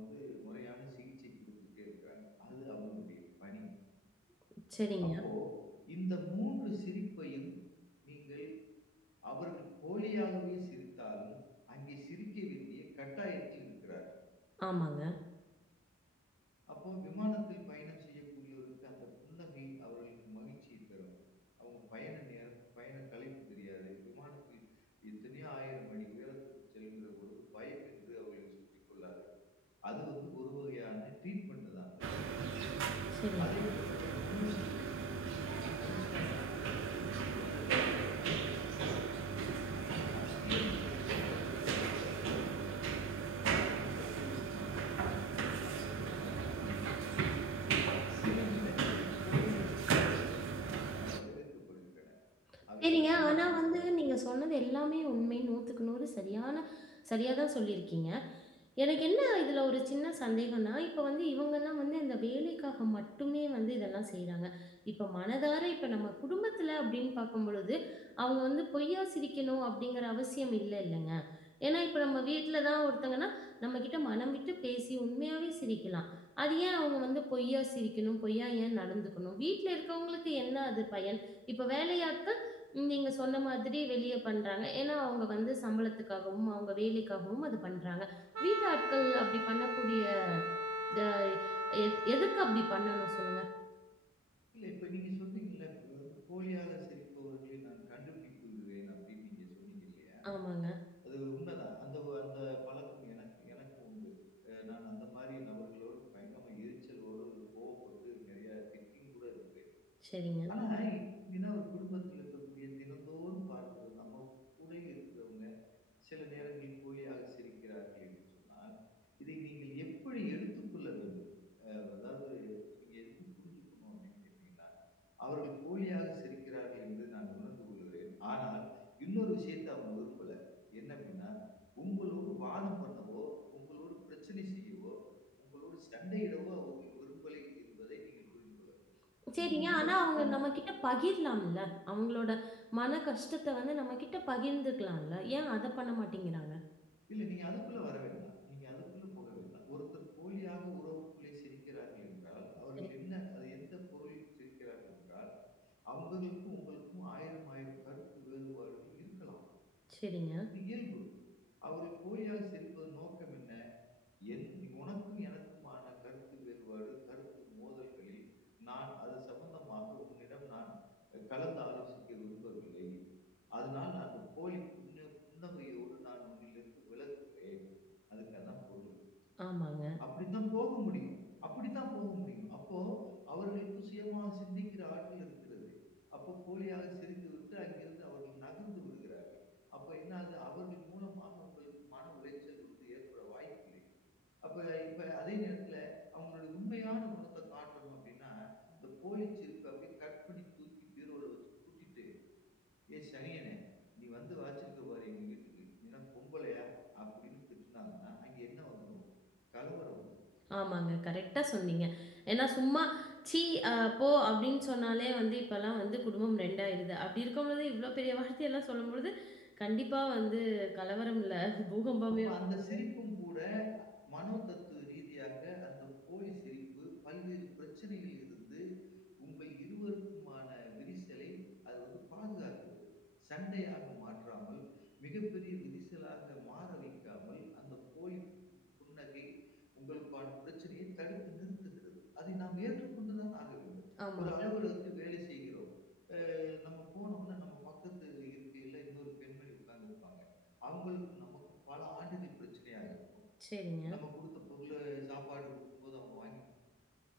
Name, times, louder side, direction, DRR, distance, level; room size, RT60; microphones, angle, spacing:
voice 1, 0.0-3.7 5.0-5.5 5.9-7.6 8.0-8.5 9.2-11.4 11.7-14.0 16.7-21.1 21.6-24.6 25.0-28.5 28.9-29.2 29.8-32.2 33.4-39.3 39.7-42.8 43.7-45.2 45.6-47.4 48.1-52.1 52.7-54.1 94.5-100.3 101.0-104.1 104.4-108.6 108.9-109.6 110.5-111.0 111.3-114.2 114.6-115.6 116.0-118.7 119.2-121.2 121.6-124.7 125.2-128.7 129.0-130.4 130.7-131.4 131.8-135.0 135.4-138.8 139.4-139.9 140.1-140.3 147.1-155.3 155.8-159.4 160.4-161.1 161.6-163.7 164.2-168.3 168.6-170.7 171.1-173.0 173.5-177.6 178.1-179.0 180.0-185.8 186.1-189.4 189.7-193.8 194.4-198.5 198.8-200.7 201.0-201.4 202.0-202.1 202.9-203.6 204.0-209.0 209.5-210.2 222.1-228.8 229.2-232.9 233.2-234.6 235.0-238.2 238.5-239.3 239.7-243.8 244.2-245.7 246.1-250.2 250.6-251.4 251.7-253.0 253.8-256.5, left 1 dB, 65° left, 0 dB, 1.3 m, -45 dB
voice 2, 4.7-5.2 14.6-15.2 33.1-33.5 48.1-48.2 52.8-58.5 58.8-76.1 76.4-88.1 88.4-90.4 90.9-93.5 100.2-100.8 110.0-110.5 139.3-146.6 152.8-152.9 159.9-160.5 179.4-180.0 210.5-222.3 244.0-244.4 253.4-254.0, equal, ahead, 0 dB, 0.4 m, -35 dB
sound 1, 32.0-51.2, right 5 dB, 60° right, 0.5 m, -37 dB
Wind instrument woodwind instrument, 88.3-93.5, equal, 85° right, 1.0 m, -37 dB
10.0 x 9.4 x 2.5 m, 1.1 s
head